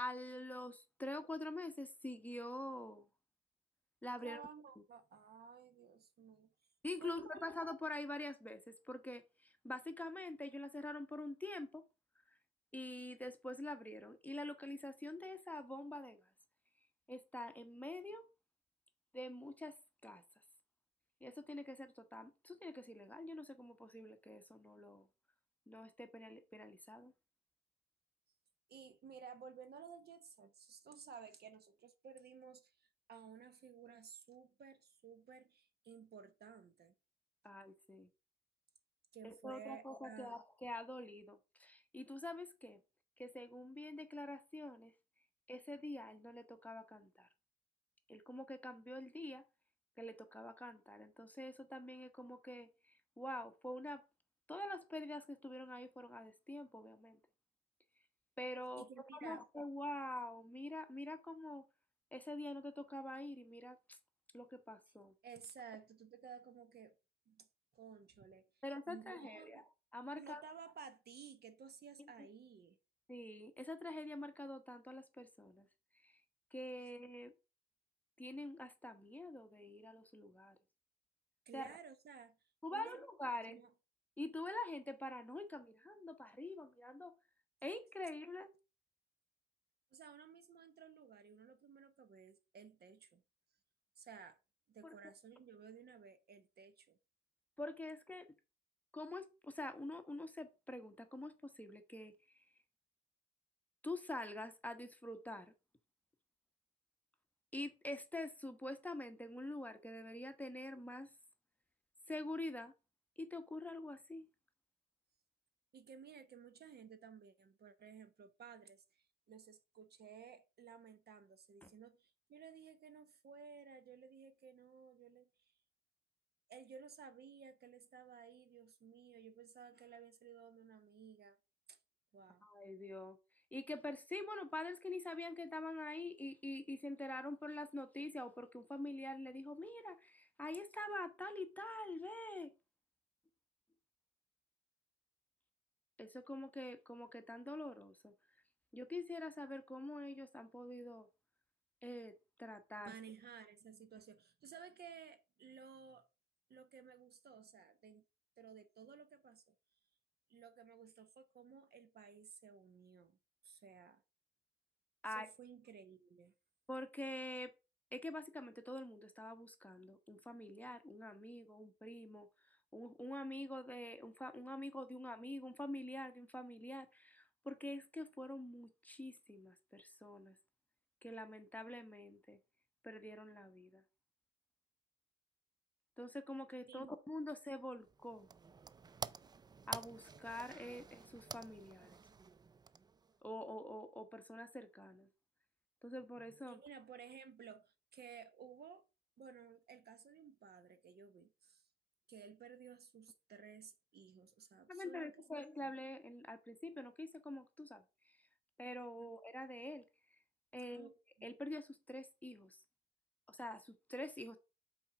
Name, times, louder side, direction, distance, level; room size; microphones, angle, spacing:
voice 1, 0.0-3.1 4.0-4.4 6.8-11.8 12.3-12.4 12.7-16.2 17.1-18.3 19.1-19.8 20.0-20.2 21.2-25.1 25.7-27.1 37.4-38.1 39.2-42.8 43.2-44.9 45.5-47.3 48.1-49.4 50.0-54.0 54.5-57.2 58.4-58.8 59.1-61.6 62.1-64.0 64.3-65.1 68.6-69.6 69.9-70.4 72.2-72.3 73.1-75.7 76.0-76.1 76.5-77.3 78.2-80.6 81.5-81.7 82.6-83.6 84.2-87.1 87.6-88.5 94.8-95.0 97.6-98.3 98.9-102.4 103.8-105.5 107.5-111.1 112.1-112.7 113.2-114.3 121.6-121.7 132.4-133.2 133.5-142.5 146.0-148.1 148.7-151.1 151.8-152.1 152.4-152.9 165.0-165.3 166.7-167.5 167.9-172.3 172.7-180.4 181.0-182.4 182.8-183.8 186.0-188.3 189.7-192.0 193.2-195.1 195.8-196.6 204.7-208.2 208.6-209.8 210.5-210.9 211.2-212.6 213.3-214.4, left 1 dB, 10° left, 1.1 m, -46 dB
voice 2, 4.2-6.5 7.0-7.5 28.7-36.9 39.1-40.4 58.8-59.4 65.2-66.9 67.3-67.5 67.7-69.6 70.2-72.8 81.5-82.4 82.7-83.0 83.5-83.7 89.9-93.2 94.0-94.4 94.7-97.0 115.7-125.5 126.5-131.4 131.7-131.8 132.1-132.5 152.8-156.1 156.5-158.0 158.4-159.5 160.3-163.2 163.4-164.0 165.1-166.3 186.7-186.9 196.5-198.8 199.2-201.6 202.1-205.2 205.6-205.7 209.0-209.1 210.7-211.3, right 7 dB, 55° right, 1.0 m, -56 dB
sound 1, 187.8-193.2, right 5 dB, 20° right, 0.3 m, -50 dB
5.5 x 4.3 x 5.8 m
cardioid pair, 90°, 20 cm